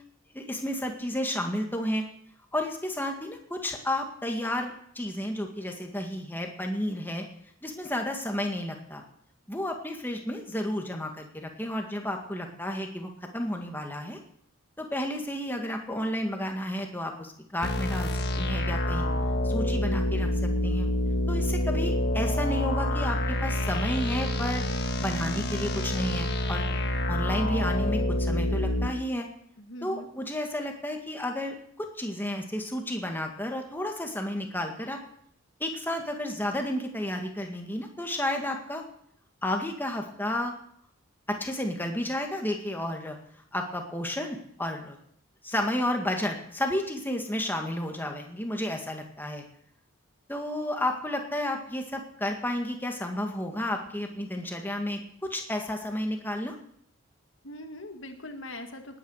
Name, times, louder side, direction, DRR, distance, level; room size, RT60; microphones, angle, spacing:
voice 1, 0.3-2.1 2.5-7.3 7.6-9.0 9.5-14.2 14.8-19.1 19.4-20.3 20.6-20.9 21.3-24.6 25.0-26.7 27.1-29.3 29.8-35.0 35.6-38.8 39.4-40.5 41.3-43.2 43.5-45.0 45.4-49.4 50.3-56.5, left 1 dB, 10° left, 3 dB, 1.9 m, -32 dB
sound 1, 17.6-28.9, left 1 dB, 50° left, 1.5 m, -27 dB
voice 2, 29.6-30.1 57.4-59.0, left 1 dB, 65° left, 6 dB, 1.8 m, -41 dB
19.0 x 9.5 x 6.5 m, 0.69 s
head